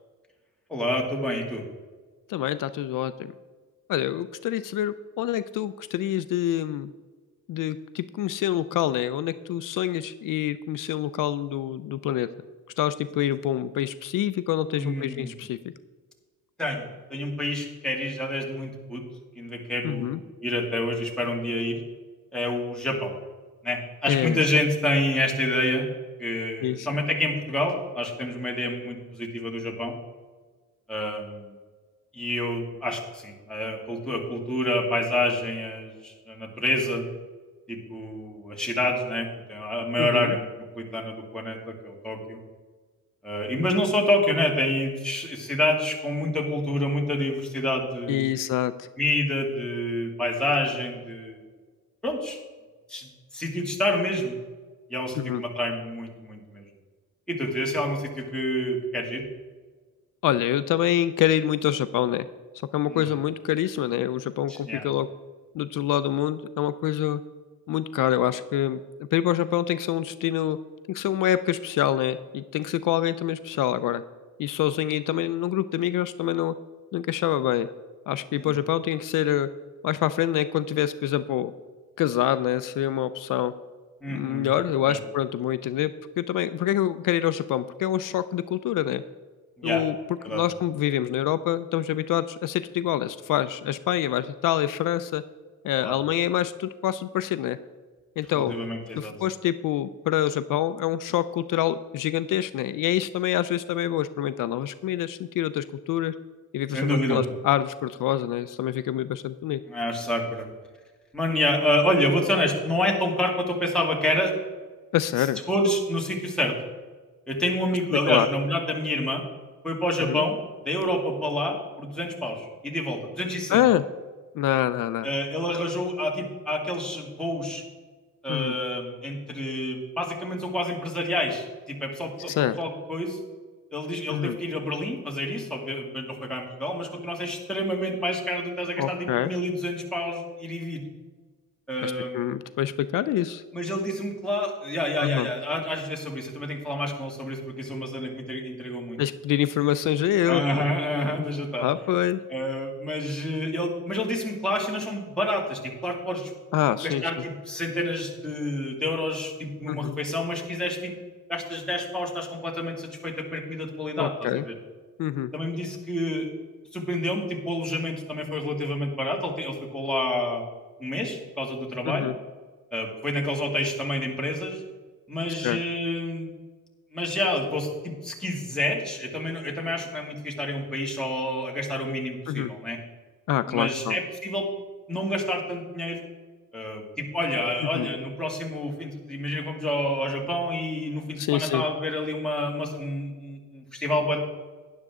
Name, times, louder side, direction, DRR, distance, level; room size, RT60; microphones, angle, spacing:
voice 1, 0.7-1.6 14.8-15.3 16.6-19.0 19.4-21.8 22.3-23.1 23.6-25.9 26.2-29.9 30.9-31.5 32.1-37.1 37.7-40.5 40.7-42.4 43.2-48.4 49.0-51.4 52.0-52.4 52.9-54.4 54.9-56.6 57.3-59.3 62.9-63.1 64.5-64.8 78.3-78.5 84.0-84.5 84.9-85.0 89.6-89.8 90.2-90.4 95.8-96.0 98.3-99.1 106.7-107.2 109.7-110.5 111.1-114.3 115.2-116.5 117.3-119.2 119.6-120.4 120.7-123.6 125.0-127.6 128.2-133.2 133.7-140.8 141.7-142.3 143.5-149.0 150.3-151.7 152.3-156.3 156.8-160.9 161.3-164.5 165.3-166.3 166.7-170.5 170.8-172.1 172.7-174.6 175.1-176.3 176.9-182.8 183.5-184.5 184.9-186.0 186.5-194.2, left 1 dB, ahead, -2 dB, 2.3 m, -28 dB
voice 2, 2.3-3.3 3.9-6.9 7.5-12.3 12.8-15.6 19.8-20.2 24.1-24.4 26.6-27.0 40.0-40.4 48.1-48.9 55.2-55.4 60.2-62.3 62.7-65.1 65.5-67.2 67.7-68.8 69.1-70.6 70.9-74.0 74.4-76.5 76.9-77.7 78.1-79.5 79.8-81.5 82.0-83.5 84.1-85.9 86.2-89.0 89.6-89.9 90.3-95.2 95.6-97.6 98.2-98.5 99.0-106.1 106.5-109.6 114.9-115.4 118.1-118.3 120.0-120.2 123.5-123.8 124.3-125.1 128.3-128.6 132.3-132.6 134.1-134.4 138.8-139.3 141.8-143.4 145.0-145.3 149.0-150.4 151.6-152.2 156.5-157.1 159.7-160.0 164.0-164.4 165.0-165.3 171.8-172.1 175.4-175.6 182.3-182.5 183.3-184.0 187.7-187.9 191.2-191.6, left 12 dB, 75° left, 13 dB, 0.5 m, -26 dB
12.0 x 10.5 x 3.6 m, 1.4 s
cardioid pair, 130°, 33 cm